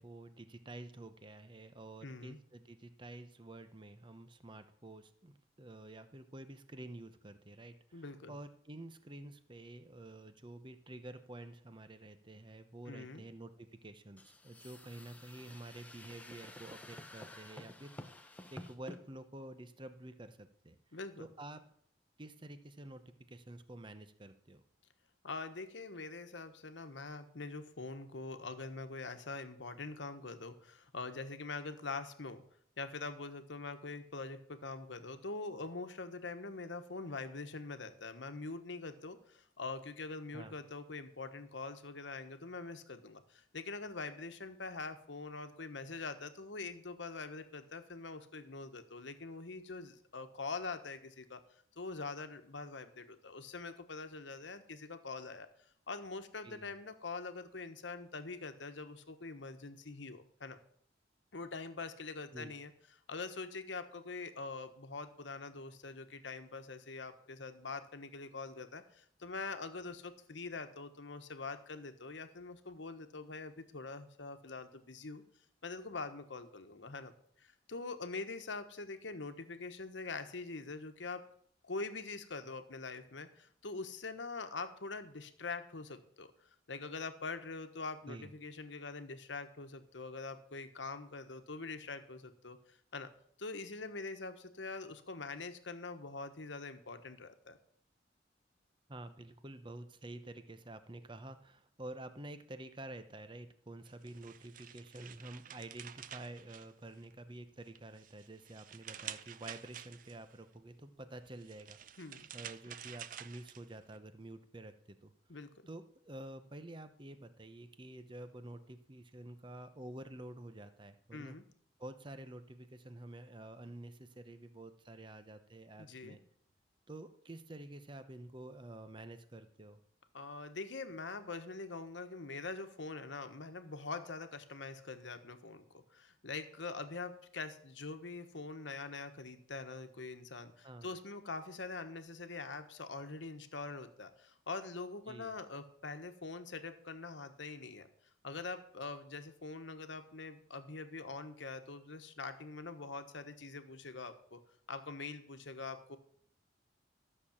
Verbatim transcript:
वो डिजिटाइज़्ड हो गया है और हुँ, इस डिजिटाइज़्ड वर्ल्ड में हम स्मार्टफ़ोन्स अ, या फिर कोई भी स्क्रीन यूज़ करते हैं, राइट? बिल्कुल। और इन स्क्रीन्स पे अ, जो भी ट्रिगर पॉइंट्स हमारे रहते हैं वो रहते हुँ, हैं नोटिफ़िकेशंस, जो कहीं न कहीं हमारे बिहेवियर को अफ़ेक्ट करते हैं या फिर एक वर्क फ्लो को डिस्टर्ब भी कर सकते हैं। तो बिल्कुल। आप किस तरीके से नोटिफ़िकेशंस को मैनेज करते हो? अ, देखिए मेरे हिसाब से ना मैं अपने जो फ़ोन को अगर मैं कोई ऐसा इम्पोर्टेंट काम कर रहा हूँ अ, जैसे कि मैं अगर क्लास में हूँ या फिर आप बोल सकते हो मैं कोई प्रोजेक्ट पे काम कर रहा हूँ तो मोस्ट ऑफ द टाइम ना मेरा फ़ोन वाइब्रेशन में रहता है। मैं म्यूट नहीं करता हूँ अ, क्योंकि अगर म्यूट हाँ, करता हूँ कोई इंपॉर्टेंट कॉल्स वगैरह आएँगे तो मैं मिस कर दूँगा। लेकिन अगर वाइब्रेशन पे है फ़ोन और कोई मैसेज आता है तो वो एक दो बार वाइब्रेट करता है फिर मैं उसको इग्नोर करता हूँ। लेकिन वही जो ज़ अ, कॉल आता है किसी का तो वो ज़्यादा बार वाइब्रेट होता है। उससे मेरे को पता चल जाता है यार किसी का कॉल आया है। और most of the ji, time ना कॉल अगर कोई इंसान तभी करता है जब उसको कोई इमरजेंसी ही हो, है ना? वो टाइम पास के लिए करता जी। नहीं है। अगर सोचिए कि आपका कोई अ, बहुत पुराना दोस्त है जो कि टाइम पास ऐसे ही आपके साथ बात करने के लिए कॉल करता है, तो मैं अगर उस वक़्त फ्री रहता हूँ तो मैं उससे बात कर लेता हूँ या फिर मैं उसको बोल देता हूँ भाई अभी थोड़ा-सा फ़िलहाल तो बिज़ी हूँ, मैं तेरे को बाद में कॉल कर लूँगा, है ना? तो अ, मेरे हिसाब से देखिए नोटिफ़िकेशंस एक ऐसी चीज़ है जो कि आप कोई भी चीज़ कर रहे हो अपने लाइफ़ में, तो उससे ना आप थोड़ा डिस्ट्रैक्ट हो सकते हो। लाइक अगर आप पढ़ रहे हो तो आप जी, नोटिफ़िकेशन के कारण डिस्ट्रैक्ट हो सकते हो, अगर आप कोई काम कर रहे हो तो भी डिस्ट्रैक्ट हो सकते हो, है ना? तो इसीलिए मेरे हिसाब से तो यार उसको मैनेज करना बहुत ही ज़्यादा इम्पोर्टेंट रहता है। हाँ, बिल्कुल, बहुत सही तरीके से आपने कहा और अपना एक तरीका रहता है, राइट? कौन-सा भी नोटिफ़िकेशन हम आइडेंटिफ़ाई अ, करने का भी एक तरीका रहता है। जैसे आपने बताया कि वाइब्रेशन पे आप रखोगे तो पता चल जाएगा, हुँ, अ, जो कि आपसे मिस हो जाता अगर म्यूट पे रखते तो। बिल्कुल। तो अ, पहले आप ये बताइए कि जब नोटिफ़िकेशन का ओवरलोड हो जाता है, है ना? हुँ, बहुत सारे नोटिफ़िकेशन हमें अ, अननेसेसरी भी बहुत सारे आ जाते हैं ऐप्स जी। में। तो किस तरीके से आप इनको अ, मैनेज करते हो? अ, देखिए मैं पर्सनली कहूँगा कि मेरा जो फ़ोन है ना, मैंने बहुत ज़्यादा कस्टमाइज़ कर दिया अपने फ़ोन को। लाइक अभी आप कैस जो भी फ़ोन नया-नया खरीदता है ना कोई इंसान, तो हाँ, उसमें वो काफ़ी सारे अननेसेसरी ऐप्स ऑलरेडी इंस्टॉल्ड होता है और लोगों को ना जी, अ, पहले फ़ोन सेटअप करना आता ही नहीं है। अगर आप अ, जैसे फ़ोन अगर आपने अभी-अभी ऑन किया है, तो उसमें स्टार्टिंग में ना बहुत सारी चीज़ें पूछेगा आपको। आपका मेल पूछेगा, आपको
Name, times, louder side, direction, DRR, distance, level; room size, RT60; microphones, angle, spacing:
voice 1, 0.0-17.9 18.5-20.8 21.2-21.6 22.2-24.6 40.3-40.6 56.4-56.7 62.3-62.6 88.0-88.3 98.9-112.0 112.3-115.1 115.7-121.4 121.8-126.2 126.9-129.8 140.6-140.9 145.1-145.4, right 1 dB, 25° right, 11 dB, 0.8 m, -49 dB
voice 2, 2.0-2.4 7.9-8.3 12.9-13.3 20.9-21.3 25.2-32.4 32.8-51.4 51.8-55.5 55.9-60.6 61.3-62.7 63.1-75.2 75.6-77.1 77.4-81.2 81.6-86.3 86.7-93.1 93.4-97.6 112.0-112.3 115.3-115.7 121.1-121.4 125.8-126.2 130.1-147.9 148.2-154.4 154.7-156.0, left 3 dB, 75° left, 8 dB, 1.2 m, -44 dB
sound 1, 14.2-19.0, left 1 dB, 10° left, 0.9 m, -51 dB
sound 2, 103.9-107.2 107.6-110.3 111.3-114.0, right 10 dB, 45° right, 0.5 m, -50 dB
13.5 x 6.7 x 7.3 m, 0.64 s
head